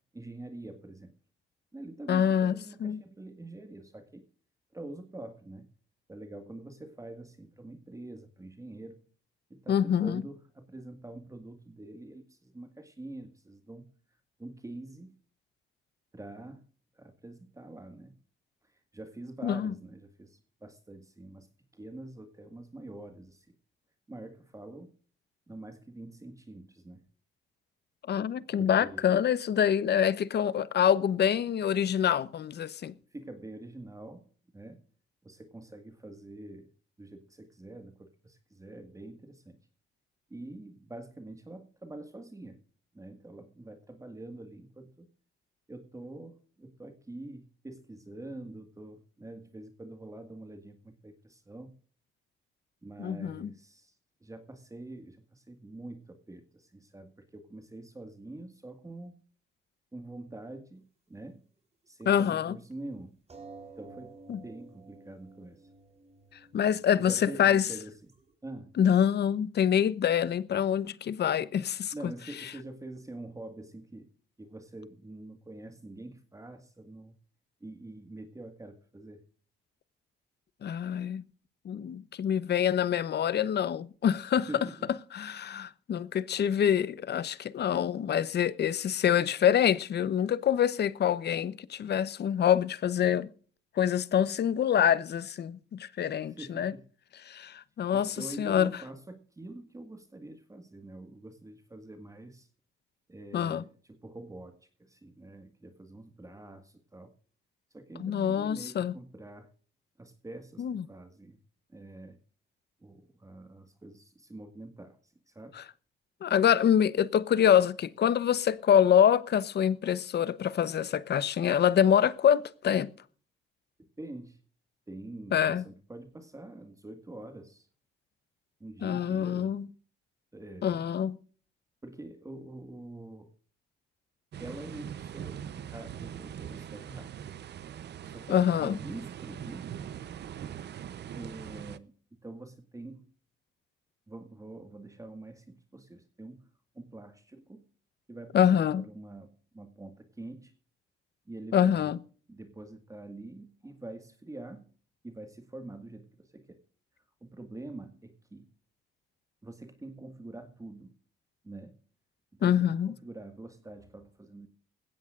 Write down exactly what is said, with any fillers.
engenharia, por exemplo. Ele também fica Ah, dentro da sim. caixinha para engenharia, só que para uso próprio, né. É legal quando você faz, assim, para uma empresa, para um engenheiro, que está Uhum. tentando apresentar um produto dele, ele precisa de uma caixinha, ele precisa de um de um case para apresentar lá, né. Já fiz Ah, várias, né, já fiz bastante, sim, umas pequenas até umas maiores, assim. Maior que eu falo, não mais que vinte centímetros, né. ah, que Porque bacana isso daí, né, aí fica um algo bem original, vamos dizer assim. fica bem original, né, você consegue fazer do jeito que você quiser, da cor que você quiser, é bem interessante. E, basicamente, ela trabalha sozinha, né, então ela vai trabalhando ali enquanto eu tô eu tô aqui pesquisando, tô, né, de vez em quando eu vou lá dar uma olhadinha como é que tá a impressão, Uhum. mas já passei já passei muito aperto, assim, sabe, porque eu comecei sozinho, só com com vontade, né, sem fazer Aham. curso nenhum. Então foi bem complicado no começo. Mas, eh, Você já você teve alguma coisa faz assim? Hã? não, não tem nem ideia, nem para onde que vai essas Não, coisas. mas você você já fez, assim, um hobby, assim, que que você não conhece ninguém que faça, não e e meteu a cara para fazer? Ai, hum, que me venha na memória, não. Nunca tive acho que não, mas e esse seu é diferente, viu. Nunca conversei com alguém que tivesse um hobby de fazer coisas tão singulares, assim, diferente, né. É, Nossa eu ainda não senhora. faço aquilo que eu gostaria de fazer, né, eu gostaria de fazer mais, eh, Hã. tipo robótica, assim, né, queria fazer uns braços, e tal. Só que ainda não me animei para Nossa. comprar as peças que Hum. fazem, eh, o a as coisas se movimentar, assim, sabe. Agora me eu tô curiosa aqui, quando você coloca a sua impressora para fazer essa caixinha, ela demora quanto tempo? Depende. Tem É. impressão que pode passar dezoito horas, um dia inteiro, Hum. eh, Hum. porque o o o ela é muito rápida de fazer, ela sai rápido. Só que ela é Aham. distribuída, eh, então você tem vou vou vou deixar o mais simples possível, você tem um um plástico que vai passar por Aham. uma uma ponta quente, e ele vai Aham. depositar ali e vai esfriar, e vai se formar do jeito que você quer. O problema é que você que tem que configurar tudo, né. Então você tem que Uhum. configurar a velocidade que ela está fazendo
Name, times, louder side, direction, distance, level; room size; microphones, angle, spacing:
voice 1, 0.1-1.1 1.7-4.2 4.7-5.7 6.1-9.0 9.5-13.9 14.4-15.2 16.1-16.7 17.0-18.2 18.6-21.5 21.7-23.5 24.1-24.9 25.5-27.1 28.6-29.1 33.1-34.3 34.5-34.8 35.2-36.7 37.0-39.6 40.3-42.6 42.9-45.1 45.7-51.7 52.8-59.2 59.9-61.4 61.9-63.2 63.8-65.7 67.0-68.1 68.4-68.8 71.9-74.1 74.4-77.2 77.6-79.2 84.5-84.9 96.2-96.9 97.9-102.5 103.1-107.1 107.7-109.5 110.0-111.4 111.7-112.2 112.8-115.6 123.8-124.4 124.9-127.7 128.6-129.5 130.3-130.8 131.8-133.3 134.4-137.2 138.1-140.1 141.1-143.1 144.1-146.5 146.7-147.6 148.1-150.5 151.3-151.9 152.3-154.7 155.0-156.6 157.2-158.5 159.4-160.9 161.4-161.7 162.3-164.5, right 2 dB, 15° right, 1.8 m, -45 dB
voice 2, 2.1-2.5 2.8-3.0 9.7-10.2 19.4-19.7 28.1-32.9 53.0-53.5 62.1-62.6 64.3-64.4 66.5-67.6 68.8-71.9 80.6-81.3 81.6-84.5 85.1-93.3 93.8-96.7 97.3-98.7 103.3-103.6 108.0-108.9 110.6-110.8 116.2-122.9 125.3-125.6 128.8-129.7 130.6-131.2 138.3-138.8 148.3-148.8 151.5-152.0 162.4-163.0, left 9 dB, 55° left, 0.9 m, -26 dB
sound 1, 63.3-68.3, right 3 dB, 30° right, 4.5 m, -52 dB
sound 2, 134.3-141.8, right 9 dB, 60° right, 0.8 m, -42 dB
20.0 x 16.5 x 2.5 m
cardioid pair, 90°, 20 cm